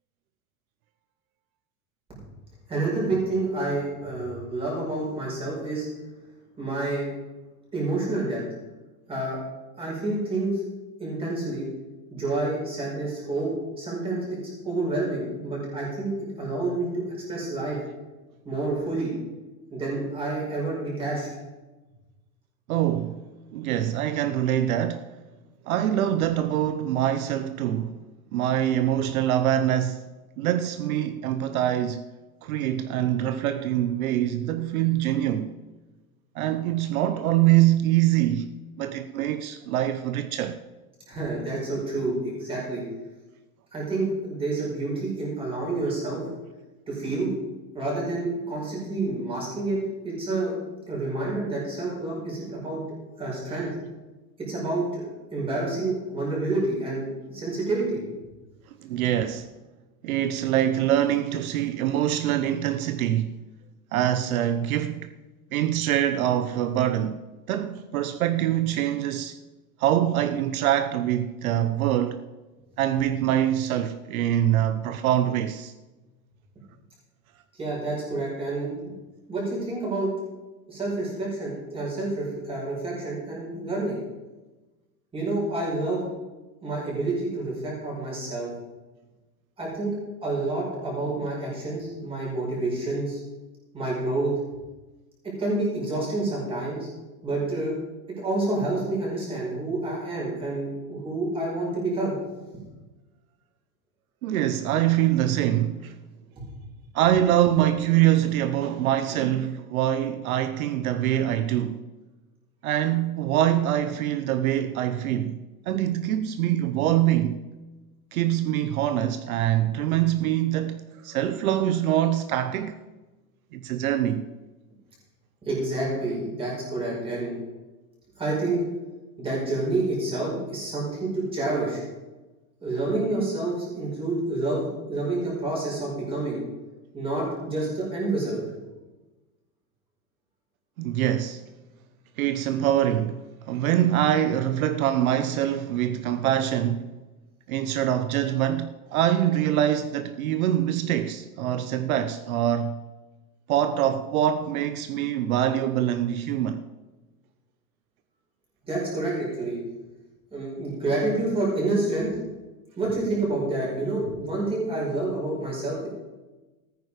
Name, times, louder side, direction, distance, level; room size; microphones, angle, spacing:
voice 1, 2.7-5.9 6.6-7.1 7.7-8.4 9.1-9.4 9.8-10.6 11.0-11.7 12.1-13.5 13.8-14.4 14.6-17.8 18.5-19.1 19.7-21.3 41.1-42.8 43.7-46.2 46.9-47.3 47.7-50.6 50.9-52.8 53.2-53.8 54.4-58.0 77.5-78.9 79.3-80.1 80.7-84.0 85.1-86.1 86.6-88.5 89.6-93.2 93.7-94.3 95.2-96.9 97.2-97.8 98.2-102.2 106.4-106.5 125.4-127.4 128.2-128.6 129.2-131.8 132.6-136.4 136.9-138.4 158.6-159.6 160.3-162.2 162.8-165.9, right 2 dB, 10° right, 5.2 m, -28 dB
voice 2, 22.7-23.2 23.5-25.0 25.7-28.0 28.3-30.1 30.4-32.0 32.4-35.5 36.3-38.5 38.8-40.6 58.8-59.5 60.0-63.3 63.9-65.1 65.5-67.2 67.5-69.4 69.8-72.2 72.8-75.7 104.2-106.0 106.9-111.8 112.6-117.4 118.1-122.8 123.5-124.3 140.8-141.4 142.2-146.9 147.5-152.8 153.5-156.6, right 12 dB, 70° right, 0.9 m, -24 dB
14.0 x 9.6 x 4.9 m
supercardioid pair, 160°, 44 cm